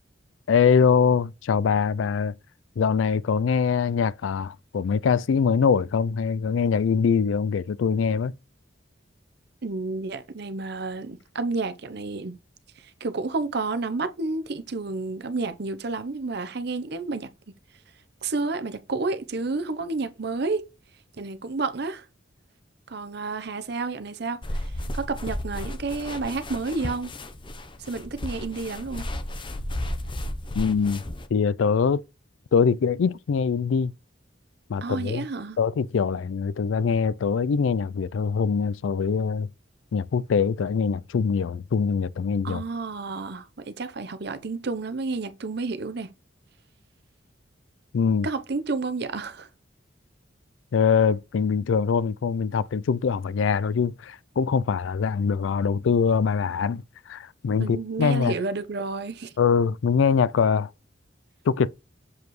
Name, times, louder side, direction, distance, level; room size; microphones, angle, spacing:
voice 1, 0.5-2.3 2.8-8.3 30.5-31.0 31.3-32.0 32.5-33.9 34.7-35.3 35.6-39.5 39.9-42.6 47.9-48.3 50.7-56.8 57.1-58.4 59.4-60.7 61.5-61.7, left 6 dB, 80° left, 0.4 m, -23 dB
voice 2, 9.6-12.3 13.0-17.3 18.2-20.6 21.2-22.1 22.9-24.4 24.9-27.1 27.8-29.1 34.8-35.6 42.4-46.1 48.2-49.5 57.6-59.3, right 3 dB, 60° right, 0.7 m, -30 dB
sound 1, 24.4-31.3, left 1 dB, 25° left, 0.7 m, -33 dB
7.2 x 4.8 x 3.1 m
head